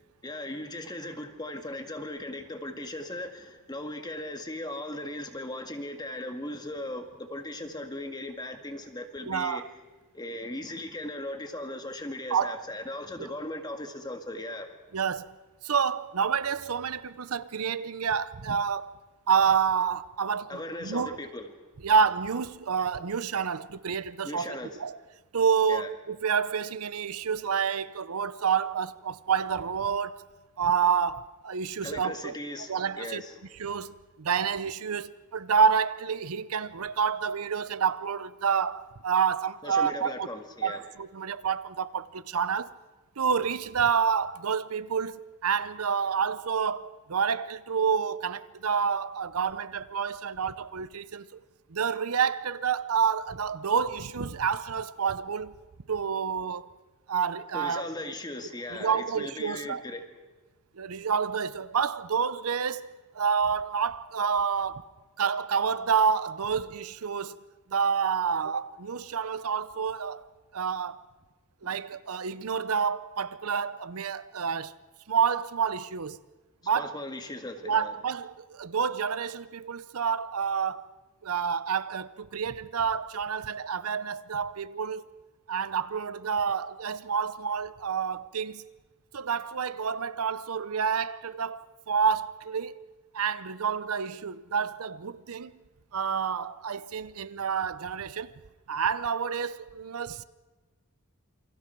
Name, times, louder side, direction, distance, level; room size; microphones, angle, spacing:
voice 1, 0.2-9.6 10.1-14.7 20.5-21.5 24.2-24.7 25.7-25.9 31.8-33.3 39.6-40.8 57.5-60.0 76.8-77.9, left 1 dB, 20° left, 2.0 m, -38 dB
voice 2, 9.3-9.7 12.3-12.6 14.9-15.3 15.6-18.9 19.3-21.2 21.8-25.0 25.3-30.2 30.6-32.3 32.7-33.2 33.6-40.3 40.6-42.7 43.2-51.3 51.7-55.5 55.9-56.7 57.1-57.9 58.7-59.9 60.8-64.8 65.2-67.4 67.7-70.3 70.5-71.0 71.6-74.8 75.1-76.2 76.7-77.0 77.6-80.9 81.2-85.1 85.5-88.6 89.1-92.8 93.1-95.5 95.9-98.3 98.7-100.2, right 6 dB, 75° right, 0.7 m, -28 dB
27.5 x 26.0 x 4.6 m
head